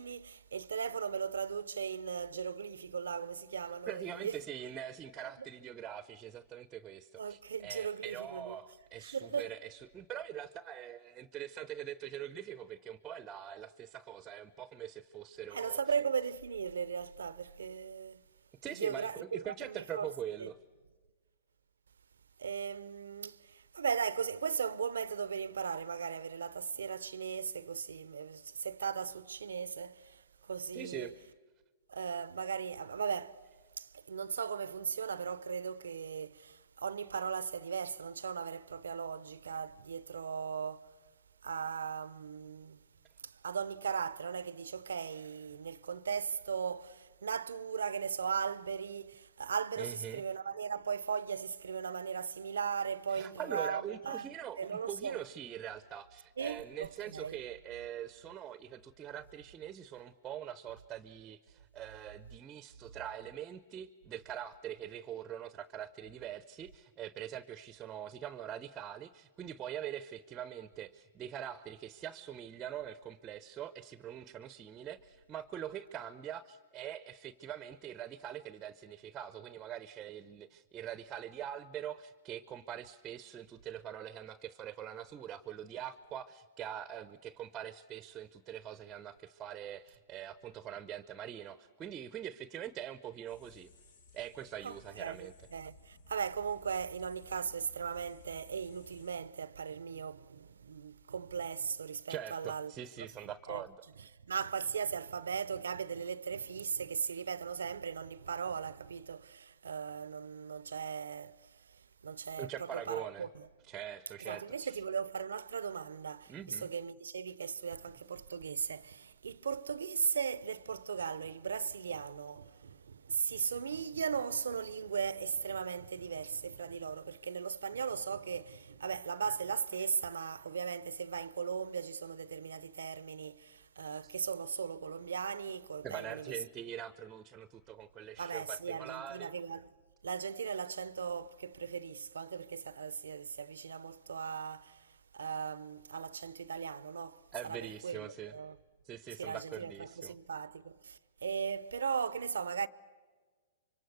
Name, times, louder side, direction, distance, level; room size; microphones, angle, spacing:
voice 1, 0.0-4.3 7.2-8.6 9.0-9.6 15.5-18.2 18.6-20.1 20.4-20.5 22.4-31.1 31.9-33.4 33.8-40.9 41.4-42.8 43.2-55.2 56.4-57.4 94.6-102.7 103.5-103.6 104.0-113.5 114.2-136.4 138.2-139.7 140.0-147.6 147.8-148.6 149.2-152.7, right 6 dB, 80° right, 0.7 m, -38 dB
voice 2, 3.9-15.8 18.6-20.6 30.7-31.2 49.8-50.2 53.1-93.7 94.1-95.3 102.1-103.8 112.4-113.3 113.7-114.8 116.3-116.7 135.8-139.3 147.3-148.3 148.8-150.1, right 10 dB, 25° right, 0.8 m, -43 dB
sound 1, 93.3-99.2, left 3 dB, 70° left, 1.9 m, -58 dB
26.5 x 24.5 x 8.1 m
hypercardioid pair, 120°, 0 cm